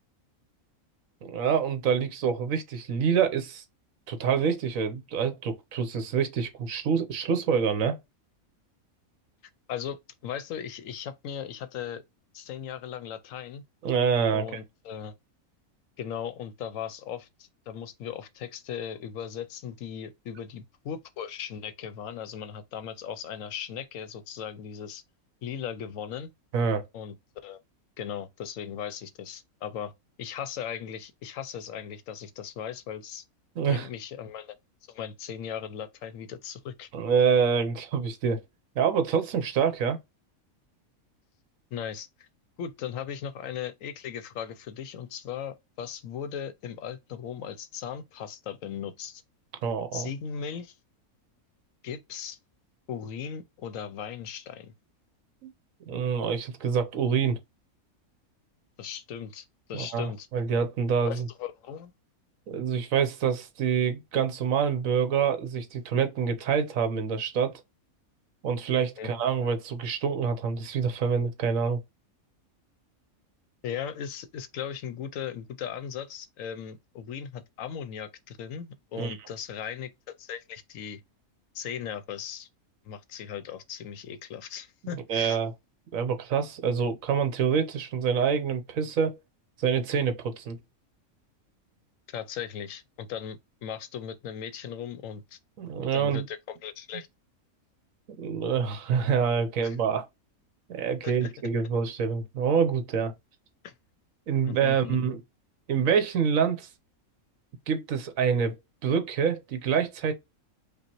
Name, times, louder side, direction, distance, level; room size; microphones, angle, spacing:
voice 1, 1.2-3.6 4.1-8.0 13.8-14.5 26.5-26.9 33.6-33.9 36.9-38.4 38.8-40.0 49.6-50.1 55.4-55.5 55.9-57.4 59.7-61.2 62.5-67.5 68.4-71.8 79.0-79.1 85.1-85.5 85.9-89.2 89.6-90.6 95.6-96.3 98.2-100.0 100.7-103.1 104.3-105.2 105.7-106.7 107.7-108.6 108.8-110.1, right 6 dB, 70° right, 1.2 m, -26 dB
voice 2, 9.7-12.0 12.3-13.6 14.3-15.1 16.0-25.0 25.4-26.3 26.9-27.2 27.4-27.6 28.0-29.9 30.2-33.2 33.7-34.5 34.9-36.9 41.7-42.3 42.6-49.2 49.9-50.7 51.8-52.4 52.9-54.7 58.8-60.3 61.0-61.9 69.0-69.1 73.6-81.0 81.5-82.5 82.8-85.4 92.1-95.4 95.9-97.1 99.6-99.8 101.0-101.3 103.6-103.7 104.5-105.0, left 8 dB, 70° left, 0.9 m, -38 dB
5.1 x 2.4 x 2.9 m
omnidirectional pair, 1.5 m